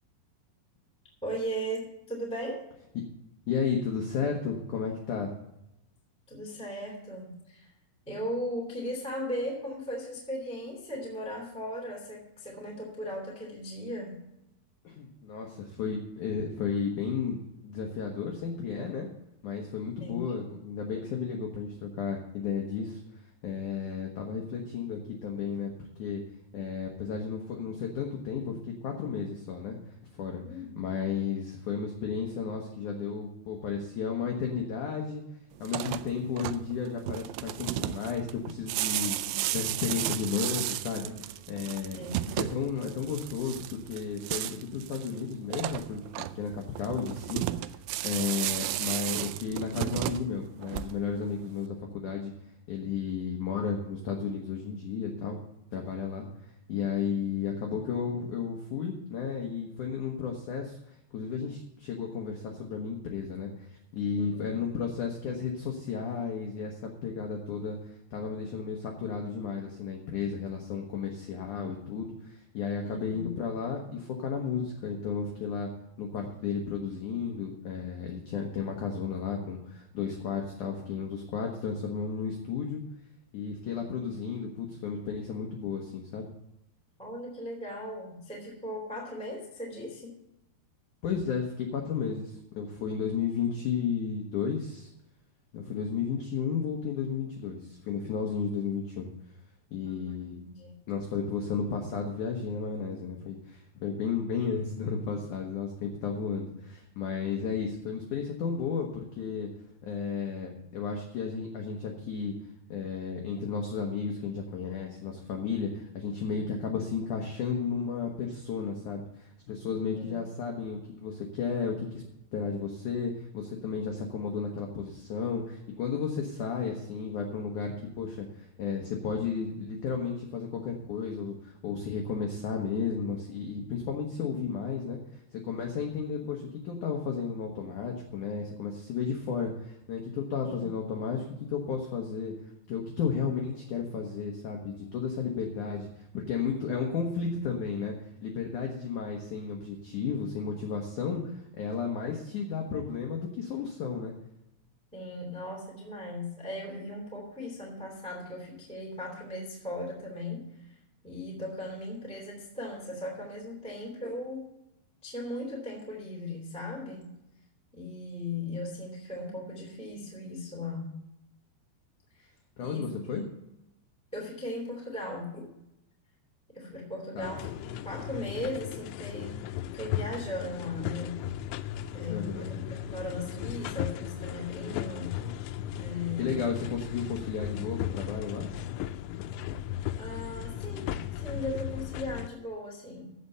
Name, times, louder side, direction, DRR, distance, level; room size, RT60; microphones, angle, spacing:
voice 1, 1.2-2.6 6.3-7.7 8.1-14.2 20.0-20.4 30.4-30.8 41.0-41.2 41.9-42.2 64.1-64.6 72.8-73.3 87.0-90.2 99.8-100.8 119.9-120.2 140.4-140.7 154.9-160.7 161.0-164.5 165.0-167.1 167.7-170.9 172.1-172.3 172.6-173.2 174.1-175.5 176.5-179.4 179.7-181.5 181.9-185.1 185.7-186.4 190.0-193.1, left 1 dB, ahead, -2 dB, 2.1 m, -37 dB
voice 2, 3.5-5.3 14.8-19.1 19.4-23.0 23.4-26.2 26.5-29.8 30.1-30.4 30.8-35.2 35.6-41.1 41.5-42.0 42.4-47.4 48.0-52.3 52.7-55.4 55.7-67.8 68.1-75.7 76.0-82.8 83.3-86.3 91.0-94.9 95.5-99.1 99.7-100.4 100.9-109.5 109.8-112.3 112.7-122.0 122.3-142.3 142.7-147.9 148.2-154.1 172.6-173.2 177.2-177.3 182.1-182.5 186.2-188.5, left 6 dB, 65° left, 1 dB, 2.1 m, -33 dB
sound 1, 35.6-51.2, right 15 dB, 90° right, 2.1 m, -34 dB
sound 2, 177.2-192.3, left 12 dB, 90° left, 2.7 m, -36 dB
15.5 x 5.2 x 6.6 m, 0.87 s
omnidirectional pair, 4.8 m